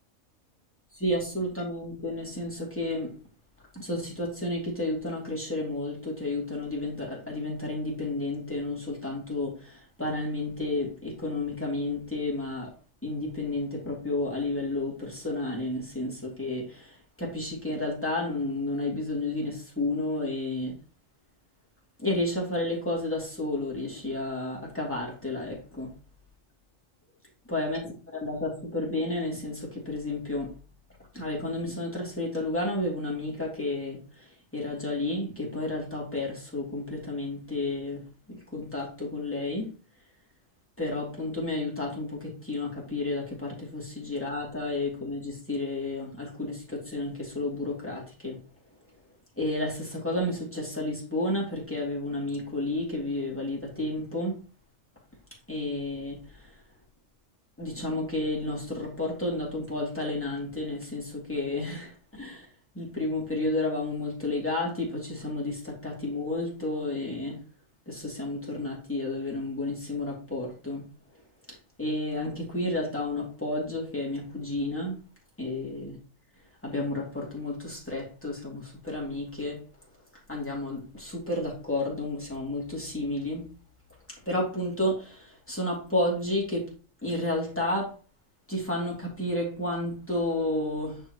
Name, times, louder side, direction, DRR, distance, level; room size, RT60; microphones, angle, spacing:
voice 1, 0.9-3.1 3.7-12.7 13.0-20.7 22.0-25.9 27.5-30.5 31.1-38.0 38.3-39.7 40.8-48.4 49.4-54.4 55.5-56.5 57.6-62.5 62.7-67.4 67.9-70.8 71.5-75.0 75.4-76.0 76.6-79.6 80.3-83.4 84.3-86.7 87.0-87.9 88.5-91.0, left 2 dB, 10° left, -4 dB, 2.6 m, -31 dB
10.0 x 4.3 x 3.0 m, 0.37 s
omnidirectional pair, 1.3 m